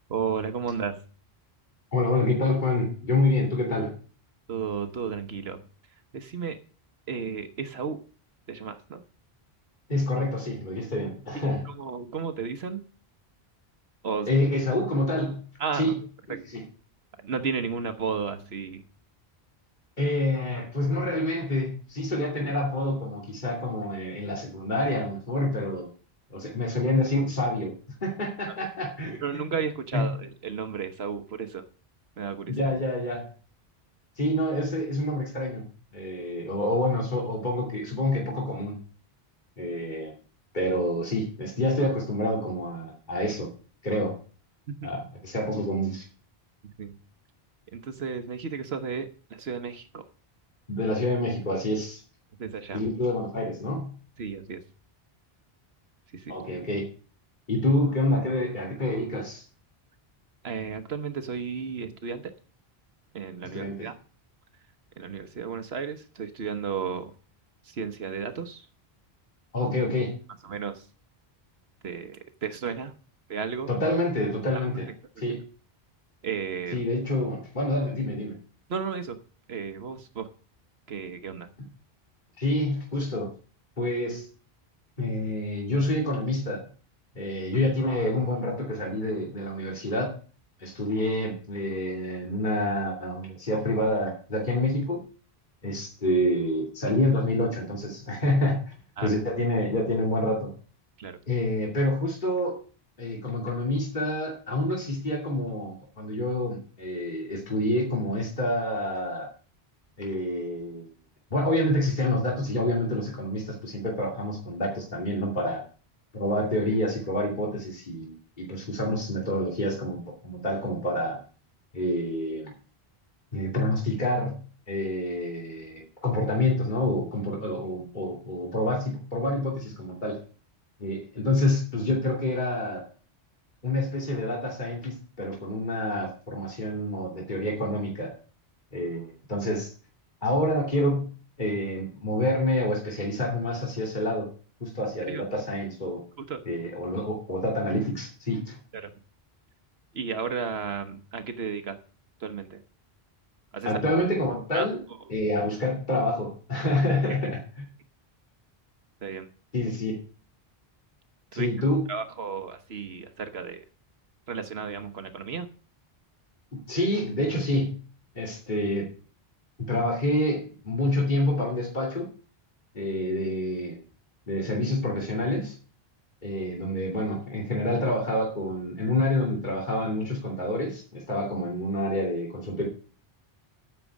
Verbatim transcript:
Hola, ¿cómo andás? Hola, hola, ¿qué tal, Juan? Yo muy bien, ¿tú qué tal? Todo, todo tranquilo. Decime, eh, Esaú, te llamás, ¿no? Es correcto, sí, lo dijiste bien. ¿Y cómo, cómo te dicen? O si- Eh, Esaú como tal, Ah, sí, sí, sí, perfecto. sí. No tiene ningún apodo así. Eh, pues no realmente, sí solía tener apodo como quizá como eh, en la secundaria a lo mejor, pero o sea, me solían decir sabio. Pero nunca había escuchado el, el nombre Esaú, por eso me da curiosidad. Ya, ya, ya. Sí, no, es, es un nombre extraño. Eh, o, o bueno, so- o pongo que, supongo que poco común. Eh, pero sí, es- ya estoy acostumbrado como a, a eso, creo, a que sea poco común. Sí. Entonces, me dijiste que sos de la Ciudad de México. De la Ciudad de México, así es. Desde allá. Y tú de Buenos Aires, ¿no? Sí, así es. Sí, sí. Ok, ok. ¿Y tú qué onda? ¿Qué de- ¿A qué te dedicas? Eh, actualmente soy estudiante en la universidad. Estudiante. En la Universidad de Buenos Aires. Estoy estudiando ciencia de datos. Ok, ok. Más o menos te, te suena de algo. Totalmente, Ah, totalmente. perfecto, perfecto. Sí, sí, Eh, de hecho, bueno, dale, dime, dime. no, no, eso. Eh, vos, vos, ¿qué, qué onda? Sí, justo. Pues eh, yo soy economista. Eh, yo ya tiene un buen rato que salí de, de la universidad. Estudié eh, en una universidad privada de aquí en México. Este, salí en dos mil ocho, entonces, Ah, pues ya tiene, ya tiene un buen rato. claro. Eh, pero justo eh, como economista, aún no existía como cuando yo eh, estudié como esta, eh, bueno, obviamente existían los datos y ya obviamente los economistas pues siempre trabajamos con datos también, ¿no? Para probar teorías y probar hipótesis y, y pues usamos metodologías como, como tal, como para eh, eh, pronosticar eh, comportamientos, ¿no? O, compor- o- o- o probar, sí, probar hipótesis como tal. Eh, entonces, pues yo creo que era una especie de data scientist, pero con una formación o de teoría económica. Eh, entonces, ahora quiero eh, moverme o especializarme más hacia ese lado, justo ¿En hacia el serio? data science o, Justo. eh, o, lo- o data analytics. Sí. Claro. ¿Y ahora a qué te dedicas actualmente? ¿Haces algo Actualmente como relacionado? tal, o- eh, a buscar trabajo. Está bien. Sí, sí, sí. Sí, ¿Tuviste algún tú. trabajo así acerca de, relacionado, digamos, con la economía? Sí, de hecho sí. Este, trabajé mucho tiempo para un despacho eh, de, de servicios profesionales, eh, donde, bueno, en general trabajaba con, en un área donde trabajaban muchos contadores, estaba como en un área de consultoría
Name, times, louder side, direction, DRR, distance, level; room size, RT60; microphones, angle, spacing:
voice 1, 0.1-1.0 4.5-5.7 6.1-6.6 7.1-8.0 8.5-9.0 11.3-12.8 14.0-14.5 15.6-15.9 16.3-16.4 17.2-18.8 28.5-28.6 29.2-31.6 32.2-32.7 44.7-45.1 46.6-47.0 47.7-50.1 52.4-52.8 54.2-54.6 56.1-56.4 60.4-62.3 63.1-63.9 65.0-67.1 67.6-68.7 69.6-69.8 70.4-70.9 71.8-72.9 73.3-73.7 74.5-74.7 76.2-76.8 78.7-79.2 79.5-80.3 80.9-81.5 99.0-99.1 101.0-101.2 145.1-145.2 146.2-146.4 148.7-148.9 149.9-151.8 152.2-152.6 153.5-153.8 154.5-154.7 156.7-157.2 159.0-159.3 161.3-163.6 164.3-165.5, right 6 dB, 80° right, 10 dB, 1.3 m, -33 dB
voice 2, 1.9-3.9 9.9-11.6 14.3-15.4 15.7-15.9 16.3-16.6 20.0-25.9 26.3-27.7 28.0-29.2 29.9-30.1 32.5-33.3 34.2-35.6 35.9-38.8 39.6-40.1 40.5-43.5 43.8-44.2 44.8-46.0 50.7-52.0 52.7-53.9 56.3-56.8 57.5-59.4 63.5-63.9 69.5-70.1 73.7-74.9 75.2-75.5 76.7-78.4 81.6-81.7 82.4-83.3 83.8-84.3 85.0-86.7 87.2-90.1 90.6-95.0 95.6-98.7 99.0-100.5 101.3-102.6 103.0-109.3 110.0-110.9 111.3-115.6 116.1-121.2 121.7-122.5 123.3-124.4 124.7-130.2 130.8-132.8 133.6-138.1 138.7-139.7 140.2-141.1 141.4-144.3 144.6-146.0 146.5-148.6 153.6-154.8 155.1-157.6 159.5-160.0 161.3-161.8 166.5-167.7 168.1-168.9 169.6-172.1 172.7-173.8 174.3-175.6 176.2-182.7, left 1 dB, 50° left, -1 dB, 2.9 m, -27 dB
9.2 x 6.4 x 8.2 m, 0.39 s
omnidirectional pair, 1.0 m